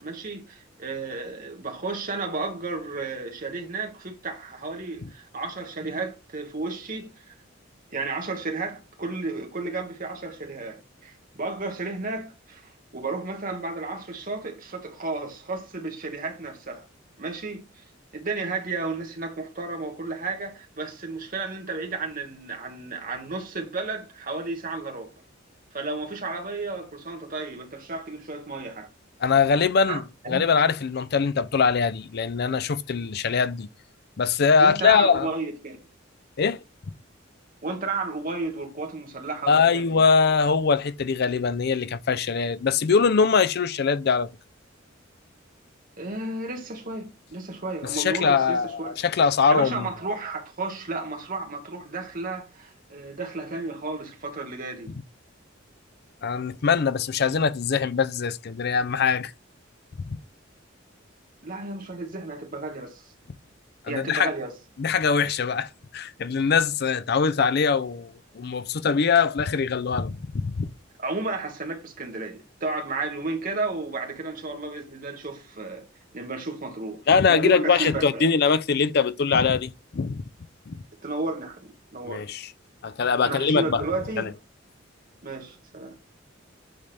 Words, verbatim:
ماشي. آه بخش انا باجر شاليه هناك، في بتاع حوالي عشر شاليهات في وشي، يعني عشر شاليهات، كل كل جنب فيه عشر شاليهات. باجر شاليه هناك وبروح مثلا بعد العصر الشاطئ، الشاطئ خاص خاص بالشاليهات نفسها. ماشي. الدنيا هاديه والناس هناك محترمه وكل حاجه، بس المشكله ان انت بعيد عن عن عن نص البلد حوالي ساعه الا ربع، فلو مفيش عربيه كل سنه وانت طيب انت مش هتعرف تجيب شويه ميه حتى. انا غالبا غالبا عارف المنطقه اللي انت بتقول عليها دي، لان انا شفت الشاليهات دي، بس وانت رايح على هتلاقي الأبيض كده، ايه. وانت رايح على الأبيض والقوات المسلحه والحتت دي. ايوه، هو الحته دي غالبا هي اللي كان فيها الشاليهات، بس بيقولوا ان هم هيشيلوا الشاليهات دي على فكره. آه لسه شويه لسه شويه بس هم شكل بيقولوا بس لسه شويه. شكل يا باشا اسعارهم. مطروح هتخش، لا مطروح مطروح داخله آه، داخله تانيه خالص الفتره اللي جايه دي. نتمنى، بس مش عايزينها تتزحم بس زي اسكندريه، اهم حاجه. لا هي مش هتتزحم، هتبقى غاليه بس، هي ده دي هتبقى حاجه غاليه بس. دي حاجه وحشه بقى اللي الناس اتعودت عليها و- ومبسوطه بيها، وفي الاخر يغلوها لهم. عموما انا هستناك في اسكندريه تقعد معايا يومين كده، وبعد كده ان شاء الله باذن الله نشوف آه، نبقى نشوف مطروح، انا هجي لك نعمل بقى رحله عشان بقى توديني هناك. الاماكن اللي انت بتقول لي عليها دي. تنورني يا حبيبي، تنورني. ماشي، هكل- ابقى انا اكلمك هسيبك بقى دلوقتي. اتكلم. ماشي، سلام.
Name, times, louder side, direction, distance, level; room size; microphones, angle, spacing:
voice 1, 0.0-7.3 7.9-16.8 17.2-17.8 18.1-25.1 25.7-28.9 29.9-30.5 34.6-35.8 37.6-40.0 46.0-49.0 49.5-54.9 61.4-63.1 63.9-64.6 71.0-75.9 76.1-77.0 77.2-78.3 81.0-82.3 83.2-84.3 85.2-86.0, right 3 dB, 45° right, 1.7 m, -33 dB
voice 2, 29.2-30.0 30.3-33.7 34.2-35.3 36.4-36.6 39.5-44.3 47.8-49.9 56.2-59.3 60.0-60.2 63.8-64.3 64.8-70.7 77.1-80.2 80.7-80.8 82.1-82.4 82.8-83.8 84.2-84.3, left 5 dB, 55° left, 0.5 m, -22 dB
8.5 x 4.0 x 3.3 m
head